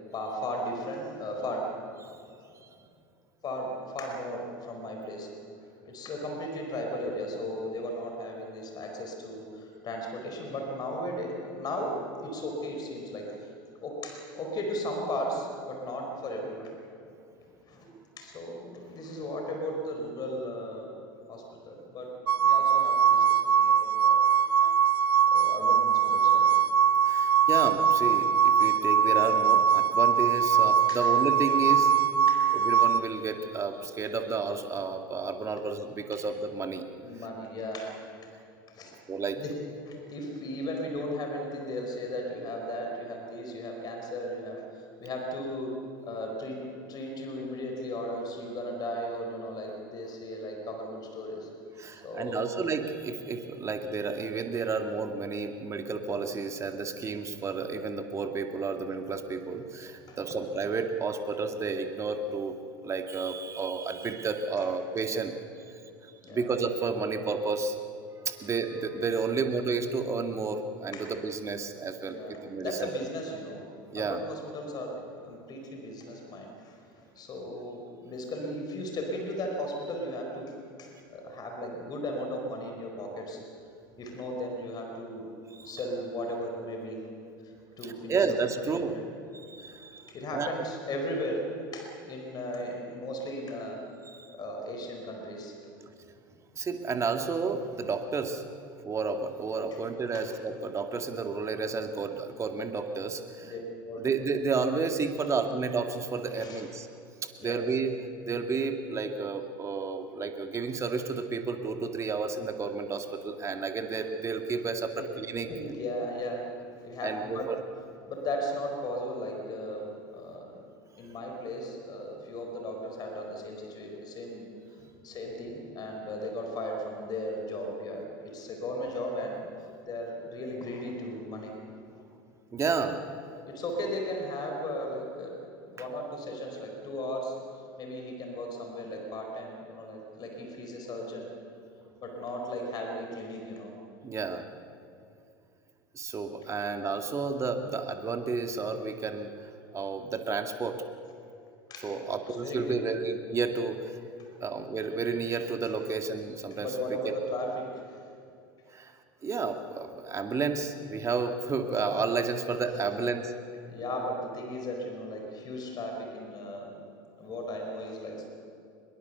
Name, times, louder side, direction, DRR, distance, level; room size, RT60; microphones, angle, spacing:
voice 1, 0.1-1.7 3.4-5.3 5.9-13.5 13.8-16.7 17.4-17.9 18.2-20.9 21.3-22.1 22.4-24.2 25.3-26.5 30.9-31.0 32.3-32.4 37.0-37.9 38.2-38.3 38.7-38.9 39.3-39.6 39.9-45.8 46.0-51.5 52.0-52.5 60.1-60.3 64.6-64.7 66.2-66.5 70.9-71.0 72.1-73.6 74.0-75.0 75.3-80.5 80.8-83.4 84.0-85.2 85.6-87.1 87.4-88.4 88.7-89.1 90.1-91.5 91.7-93.8 94.3-95.5 100.1-100.2 103.4-104.0 106.4-106.6 107.4-107.6 115.5-116.4 116.8-117.5 118.1-119.9 120.1-120.6 121.0-124.5 125.0-131.5 131.9-132.0 133.5-135.3 135.7-141.3 142.0-143.7 151.7-152.1 152.4-152.8 156.5-158.1 163.7-166.8 167.2-168.3, left 1 dB, 35° left, 2 dB, 4.7 m, -36 dB
sound 1, 22.3-33.0, right 8 dB, 80° right, 0.7 m, -22 dB
voice 2, 24.5-24.8 27.1-31.9 32.5-36.9 39.1-39.4 51.8-62.6 62.8-65.3 66.3-67.8 68.3-72.9 73.9-74.2 85.5-85.8 87.8-88.9 89.3-90.5 94.1-94.3 96.5-98.4 98.8-103.5 104.0-106.9 107.2-115.5 117.0-117.6 132.5-133.0 144.0-144.4 145.9-150.8 151.8-154.0 154.4-157.1 158.7-158.9 159.2-163.3, right 4 dB, 25° right, 6 dB, 2.1 m, -31 dB
24.5 x 22.0 x 6.9 m, 2.6 s
figure-of-eight pair, 75°, 12 cm